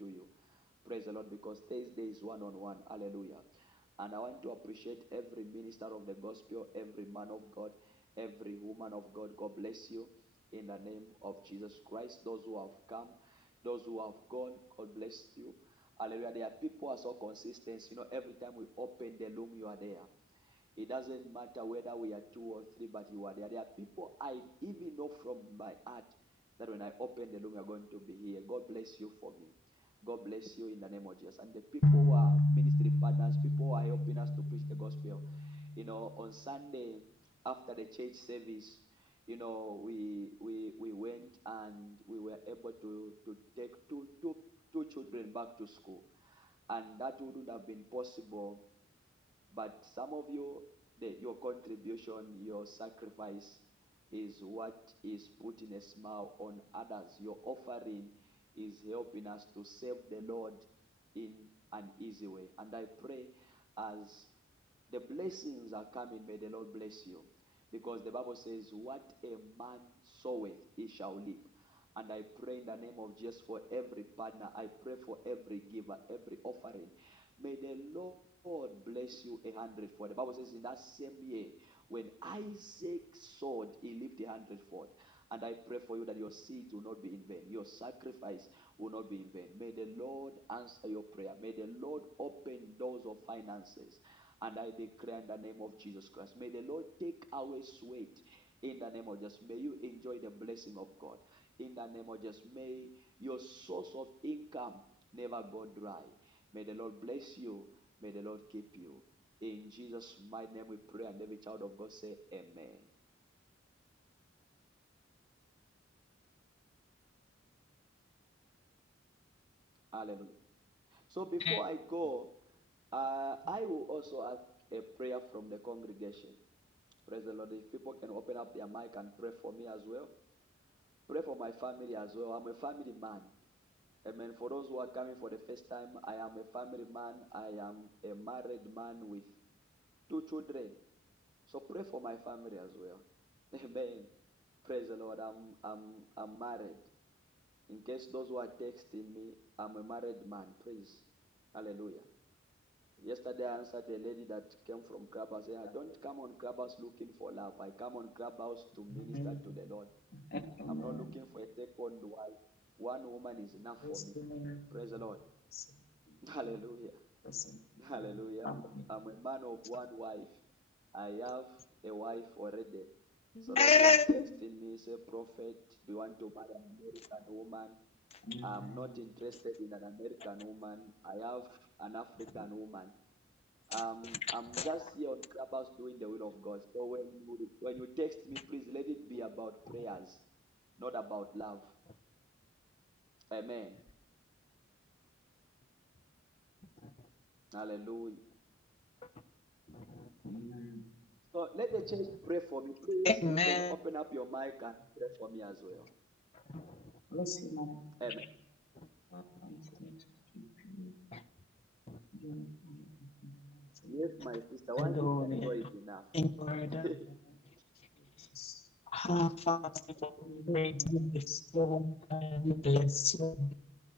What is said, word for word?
to you. Praise the Lord, because Thursday is one-on-one. Hallelujah. And I want to appreciate every minister of the gospel, every man of God, every woman of God. God bless you in the name of Jesus Christ. Those who have come, those who have gone, God bless you. Hallelujah. There are people who are so consistent. You know, every time we open the room, you are there. It doesn't matter whether we are two or three, but you are there. There are people I even know from my heart that when I open the room, you are going to be here. God bless you for me. God bless you in the name of Jesus. And the people who are ministry partners, people who are helping us to preach the gospel. You know, on Sunday, after the church service, you know, we we we went and we were able to, to take two, two, two children back to school. And that wouldn't have been possible. But some of you, the, your contribution, your sacrifice is what is putting a smile on others. Your offering is helping us to serve the Lord in an easy way. And I pray as the blessings are coming, may the Lord bless you. Because the Bible says, what a man soweth, he shall reap. And I pray in the name of Jesus for every partner. I pray for every giver, every offering. May the Lord bless you a hundredfold. The Bible says in that same year, when Isaac sowed, he lived a hundredfold. And I pray for you that your seeds will not be in vain. Your sacrifice will not be in vain. May the Lord answer your prayer. May the Lord open doors of finances. And I declare in the name of Jesus Christ, may the Lord take away sweat in the name of Jesus. May you enjoy the blessing of God. In the name of Jesus, may your source of income never go dry. May the Lord bless you. May the Lord keep you. In Jesus' mighty name we pray, and every child of God say amen. Hallelujah. So before I go, uh, I will also ask a prayer from the congregation. Praise the Lord. If people can open up their mic and pray for me as well. Pray for my family as well. I'm a family man. Amen. For those who are coming for the first time, I am a family man. I am a married man with two children. So pray for my family as well. Amen. Praise the Lord. I'm, I'm, I'm married. In case those who are texting me, I'm a married man. Praise. Hallelujah. Yesterday I answered a lady that came from Clubhouse saying, I don't come on Clubhouse looking for love. I come on Clubhouse to minister to the Lord. I'm not looking for a second wife. One woman is enough for me. Praise the Lord. Hallelujah. Hallelujah. I'm a man of one wife. I have a wife already. So they're texting me, say, Prophet, we want to marry an American woman. I'm not interested in an American woman. I have an African woman. Um, I'm just here on Clubhouse doing the will of God. So when you, when you text me, please let it be about prayers, not about love. Amen. Hallelujah. Amen. So let the church pray for me. Please Amen. Open up your mic and pray for me as well. Amen. Yes, my sister, one thing is enough. Our Father, we bless you.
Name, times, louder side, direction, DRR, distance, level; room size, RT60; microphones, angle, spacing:
voice 1, 0.0-10.1 10.5-20.1 20.3-26.0 26.6-37.0 37.4-44.4 44.7-48.6 49.5-50.7 51.0-53.6 54.1-54.8 55.0-60.6 61.1-64.3 64.9-78.1 78.4-104.8 105.1-107.7 108.0-109.0 109.4-112.9 119.9-120.3 120.9-122.3 122.9-124.4 124.7-126.4 127.1-130.1 131.1-133.3 134.0-139.3 140.1-140.8 141.5-143.0 143.5-144.1 144.6-146.8 147.7-151.0 151.5-152.1 153.0-159.9 160.7-162.4 162.8-164.1 164.7-165.2 166.2-167.0 167.8-168.6 168.9-170.4 170.9-172.9 173.4-177.7 178.4-182.9 183.7-190.2 190.8-191.7 193.3-193.8 197.5-198.1 201.3-205.9 208.0-208.2 213.9-214.9 215.2-216.0 216.7-217.1, right 1 dB, 25° right, 7 dB, 1.2 m, -44 dB
sound 1, 31.8-35.8, left 1 dB, 85° left, 1.2 m, -29 dB
voice 2, 155.6-156.0 158.9-159.4 160.1-161.2 163.5-165.0 165.5-166.2 166.4-166.5 167.2-167.6 167.9-168.2 168.4-168.9 178.2-179.0 200.2-200.9 205.5-205.6 207.1-208.3 209.1-209.9 210.3-210.9 212.1-214.3 216.9-217.2 217.9-218.7 220.2-221.8, left 2 dB, 55° left, 4 dB, 3.1 m, -45 dB
voice 3, 173.3-174.2 199.7-200.1 203.1-203.7 206.5-206.7 211.9-212.0 214.8-215.5 216.1-216.8 218.9-219.7 220.0-220.1 220.5-221.1 221.5-223.5, left 3 dB, 30° left, 12 dB, 1.1 m, -30 dB
26.5 x 16.5 x 6.6 m, 0.81 s
head